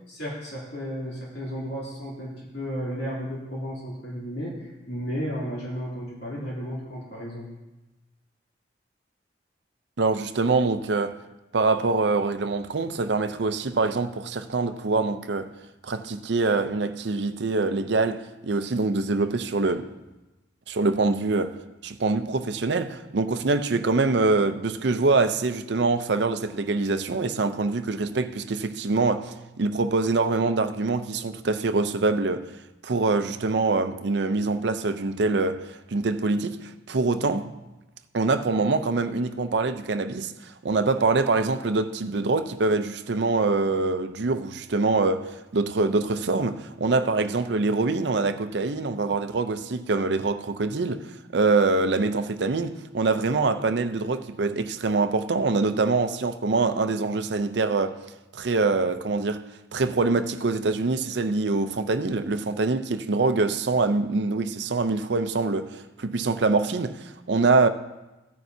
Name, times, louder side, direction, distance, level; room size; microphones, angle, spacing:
voice 1, 0.1-7.5, equal, 60° left, 2.8 m, -33 dB
voice 2, 10.0-11.2 11.5-15.5 15.8-19.9 20.7-32.5 32.8-37.5 38.1-58.0 58.3-59.4 59.7-67.7, right 3 dB, 65° right, 0.5 m, -24 dB
15.5 x 9.3 x 2.7 m
head